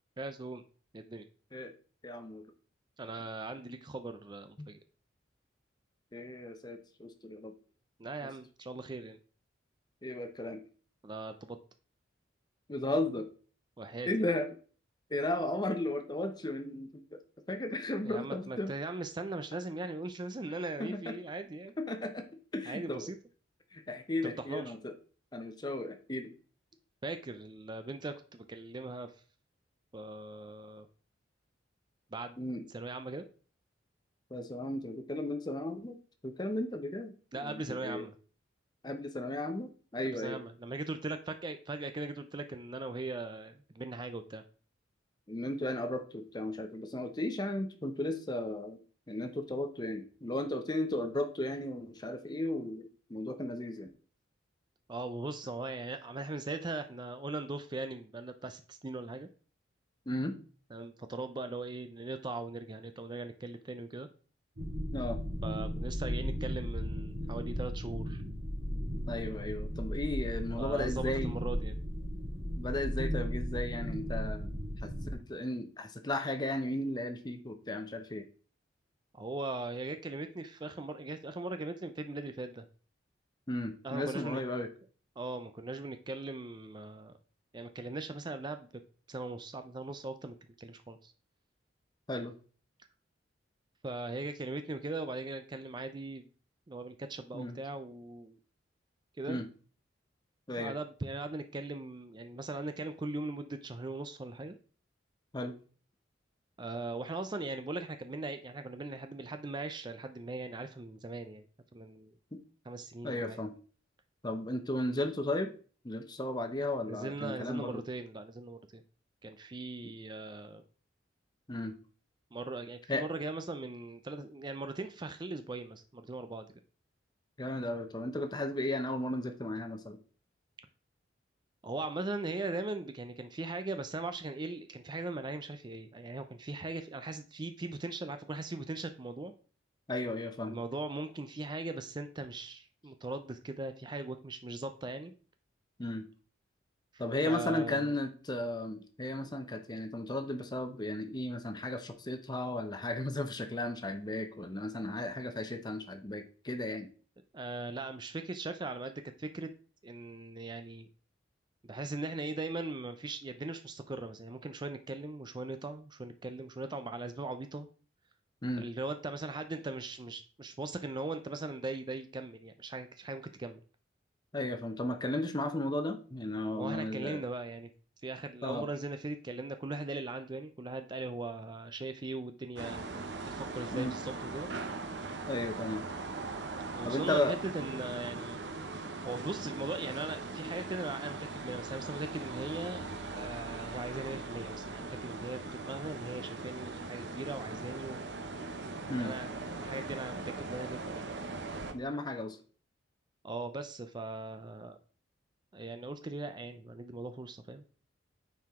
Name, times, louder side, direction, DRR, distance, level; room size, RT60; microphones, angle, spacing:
voice 1, 0.2-0.6 0.9-1.2 3.0-4.8 8.0-9.2 11.0-11.6 13.8-14.1 18.0-21.7 22.7-23.2 24.2-24.7 27.0-29.1 29.9-30.9 32.1-32.4 32.7-33.3 37.3-38.1 40.1-44.4 54.9-59.3 60.7-64.1 65.4-68.2 70.6-71.8 79.1-82.6 83.8-84.4 85.2-87.2 87.5-88.7 89.1-91.1 93.8-96.2 96.7-98.4 99.2-99.4 100.6-104.6 106.6-111.5 111.7-112.1 112.6-113.4 116.9-118.8 119.2-120.6 122.3-126.5 131.6-139.3 140.5-145.1 146.9-147.9 157.3-159.5 159.8-160.9 161.6-167.7 168.6-173.6 176.6-177.7 178.0-182.8 183.2-184.5 186.7-188.7 189.0-192.8 193.1-198.1 198.9-201.1 203.2-204.8 205.5-207.6, right 2 dB, 25° right, 9 dB, 0.4 m, -40 dB
voice 2, 2.0-2.5 6.1-7.5 10.0-10.6 12.7-13.3 14.1-14.5 15.1-17.2 17.5-18.7 20.8-21.1 21.8-23.1 23.7-24.9 25.3-26.3 32.4-32.6 34.3-36.0 36.2-38.1 38.8-40.4 45.3-48.8 49.1-53.9 60.1-60.4 64.9-65.2 69.1-71.3 72.6-78.2 83.5-84.7 92.1-92.3 97.3-97.6 99.3-99.5 100.5-100.7 105.3-105.5 113.0-113.5 114.2-115.5 115.8-117.8 121.5-121.7 122.9-123.0 127.4-130.0 139.9-140.6 145.8-146.0 147.0-156.9 168.4-168.7 174.3-177.2 178.4-178.7 183.7-183.9 185.3-185.8 186.8-187.4 198.9-199.1 201.7-202.4, left 1 dB, 20° left, 8 dB, 0.8 m, -35 dB
sound 1, 64.6-75.1, equal, 85° right, 2.4 m, -36 dB
sound 2, 182.6-201.7, right 3 dB, 60° right, 0.9 m, -40 dB
9.2 x 4.7 x 3.6 m, 0.40 s
head